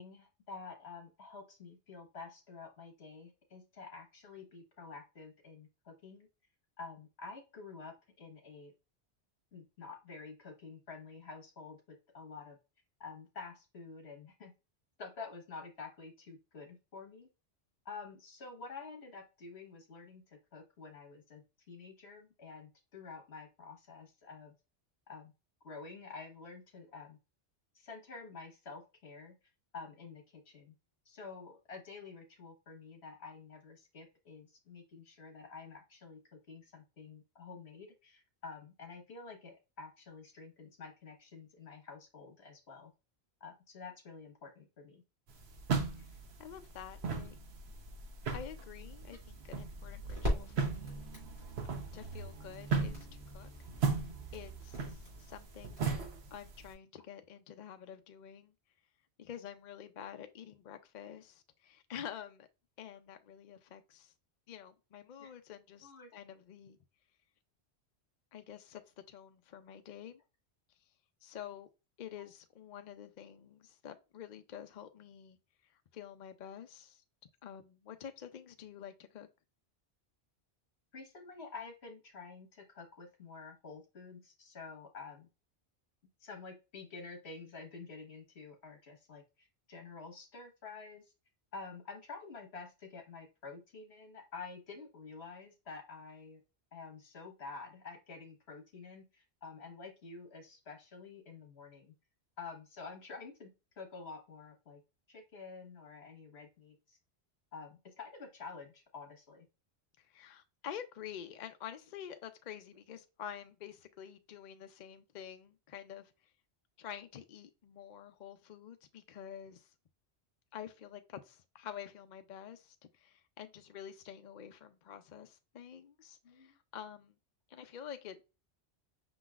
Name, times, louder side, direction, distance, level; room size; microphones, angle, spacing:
voice 1, 0.0-6.3 6.8-8.7 9.5-12.6 13.0-14.5 15.0-17.3 17.8-24.5 25.1-25.3 25.6-27.2 27.7-29.4 29.7-30.7 31.0-36.2 36.5-42.9 43.4-45.0 49.1-49.2 65.2-65.3 65.8-66.1 80.9-85.3 86.2-91.1 91.5-96.4 96.7-101.9 102.4-104.8 105.1-107.0 107.5-109.4 126.2-126.6, left 4 dB, 75° left, 1.5 m, -49 dB
sound 1, 45.3-56.7, right 5 dB, 70° right, 1.1 m, -38 dB
voice 2, 46.4-47.4 48.3-51.1 51.9-53.5 53.9-58.5 59.2-62.5 62.8-64.1 64.5-66.8 68.3-68.8 69.1-70.2 71.2-71.7 72.0-75.4 75.9-77.0 77.4-79.3 110.0-116.1 116.8-119.7 120.5-127.1 127.5-128.2, left 9 dB, 55° left, 0.5 m, -48 dB
sound 2, 48.9-55.9, left 1 dB, 40° right, 2.6 m, -43 dB
5.6 x 3.8 x 2.4 m
omnidirectional pair, 1.1 m